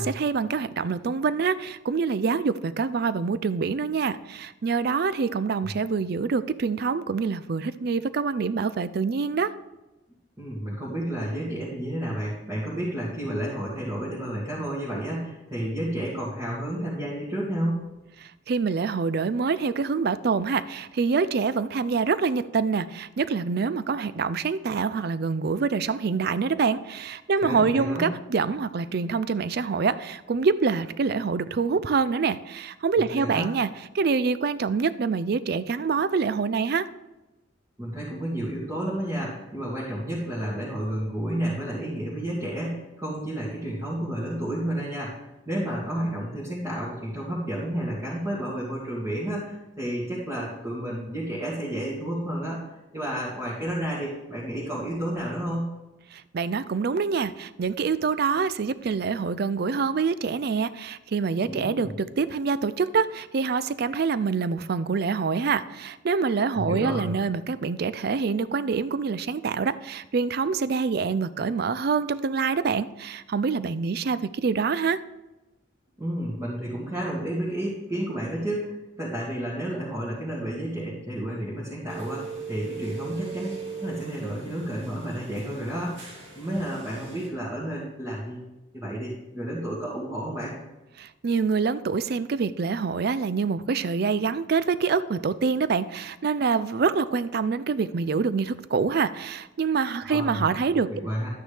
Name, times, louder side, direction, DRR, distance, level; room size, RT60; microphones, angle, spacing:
voice 1, 0.0-9.5 18.2-36.9 56.1-75.0 91.0-100.9, right 5 dB, 55° right, 15 dB, 0.4 m, -26 dB
voice 2, 10.4-17.8 27.4-28.1 33.1-33.5 37.8-45.2 45.5-52.6 52.9-55.6 61.5-62.0 66.5-67.1 76.0-86.1 86.4-88.5 88.7-90.5 100.0-100.5 100.9-101.3, right 1 dB, 20° right, -9 dB, 2.1 m, -31 dB
sound 1, 81.9-87.3, right 5 dB, 80° right, 2.7 m, -39 dB
11.5 x 9.2 x 3.4 m, 1.0 s
head